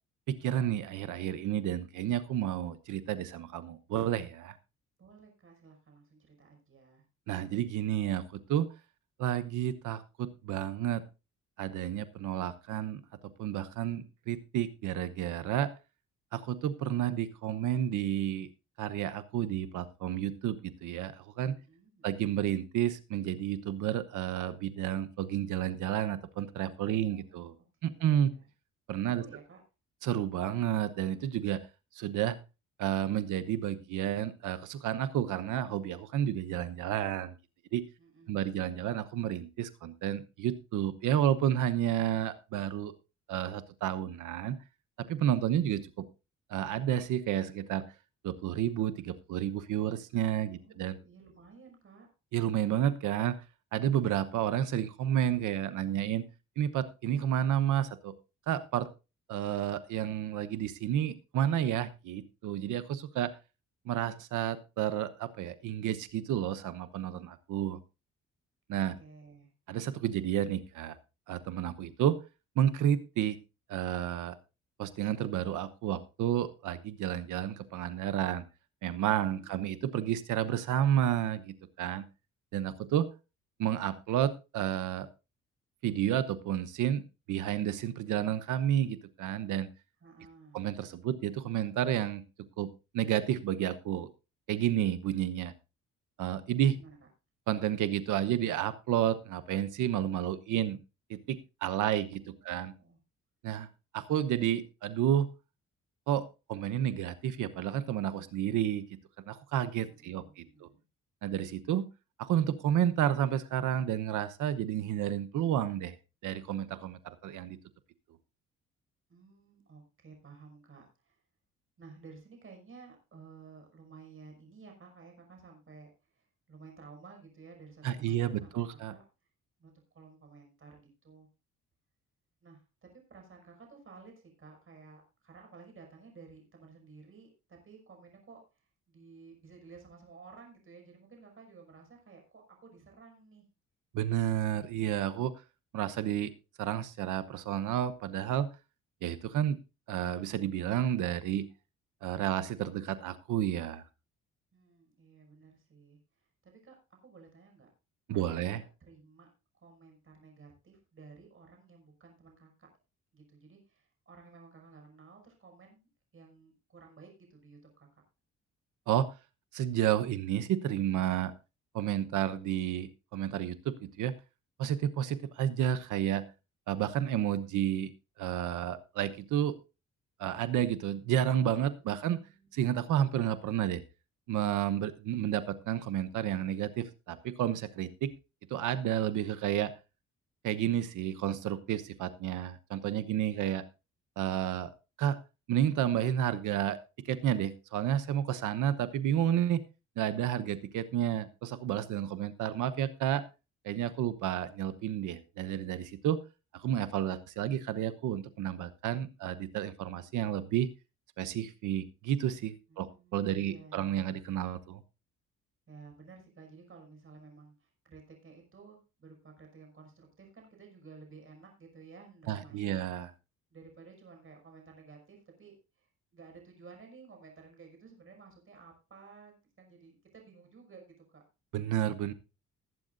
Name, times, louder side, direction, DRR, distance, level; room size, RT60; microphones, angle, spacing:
voice 1, 0.3-4.6 7.3-8.7 9.2-11.0 11.6-15.7 16.3-18.5 18.8-21.6 22.0-27.5 27.8-28.3 28.9-29.2 30.0-31.6 31.9-32.4 32.8-37.4 37.7-37.8 38.3-42.9 43.3-44.6 45.0-46.1 46.5-47.9 48.2-51.0 52.3-53.4 53.7-56.3 56.6-58.1 58.5-58.9 59.3-63.3 63.9-67.8 68.7-68.9 69.7-71.0 71.3-72.2 72.6-73.4 73.7-74.4 74.8-78.4 78.8-82.1 82.5-83.1 83.6-85.1 85.8-87.0 87.3-89.7 90.5-92.2 92.6-94.1 94.5-95.5 96.2-96.8 97.5-100.8 101.1-102.7 103.4-103.7 103.9-105.3 106.1-109.0 109.3-110.7 111.2-111.9 112.2-116.0 116.2-117.6 127.8-128.9 143.9-145.3 145.7-146.3 146.6-148.5 149.0-149.6 149.9-151.5 152.0-153.8 158.1-158.6 168.9-169.1 169.5-171.3 171.7-174.1 174.6-176.2 176.7-177.9 178.2-179.6 180.2-182.2 182.5-183.8 184.3-188.1 188.5-189.7 190.4-193.6 194.2-194.7 195.0-195.2 195.5-196.8 197.0-199.6 200.0-203.2 203.6-206.2 206.5-210.7 211.2-214.8 222.3-223.1 231.5-232.1, right 11 dB, 80° right, 13 dB, 1.0 m, -31 dB
voice 2, 5.0-7.0 21.5-22.3 26.8-28.5 29.1-29.6 38.0-38.8 50.5-52.1 69.0-69.5 79.2-79.8 90.0-90.6 96.7-97.1 101.8-103.0 109.9-110.8 119.1-121.2 121.8-129.0 129.6-131.3 132.4-143.5 154.5-157.7 158.1-159.3 159.5-162.7 163.1-168.0 181.7-182.8 212.7-214.1 215.7-222.9 223.5-231.2, right 5 dB, 45° right, 2 dB, 6.0 m, -54 dB
20.5 x 8.5 x 2.6 m, 0.29 s
cardioid pair, 90°, 30 cm